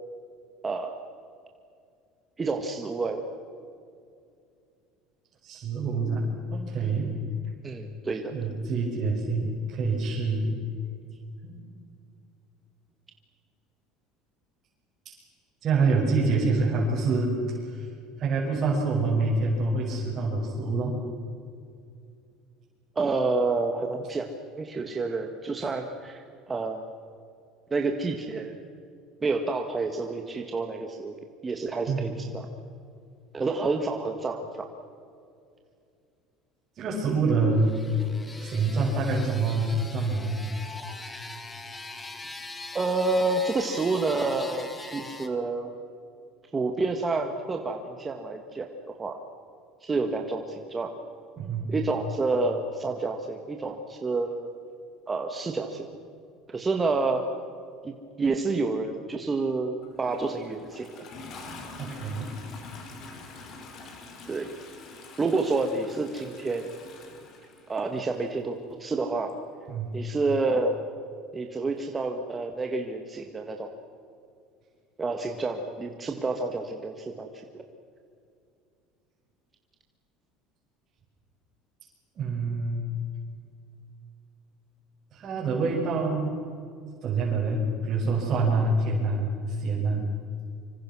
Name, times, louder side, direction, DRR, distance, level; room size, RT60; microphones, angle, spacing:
voice 1, 0.6-0.9 2.4-3.3 7.6-8.3 23.0-24.3 24.6-26.8 27.7-28.6 29.2-31.1 31.4-32.5 33.3-34.7 42.7-45.8 46.5-49.2 49.8-50.9 51.7-54.5 55.1-55.9 56.5-57.3 57.8-60.9 64.3-64.5 65.2-66.7 67.7-69.3 69.9-70.8 71.3-73.7 75.0-77.3, right 3 dB, 20° right, 4 dB, 1.9 m, -29 dB
voice 2, 5.4-7.1 8.3-10.5 11.4-11.5 15.0-15.2 15.6-17.4 17.6-17.9 18.2-21.0 25.6-25.7 31.9-32.1 36.7-37.7 38.4-40.4 51.4-51.7 61.8-62.3 69.7-69.9 82.2-82.9 85.1-86.3 87.0-90.1, right 3 dB, 40° right, -5 dB, 6.3 m, -26 dB
sound 1, 37.5-45.3, left 2 dB, 15° left, 2.4 m, -42 dB
Toilet flush, 59.8-68.2 69.3-69.4, left 3 dB, 45° left, 5.2 m, -45 dB
25.5 x 25.0 x 6.4 m, 2.4 s
supercardioid pair, 120°, 0 cm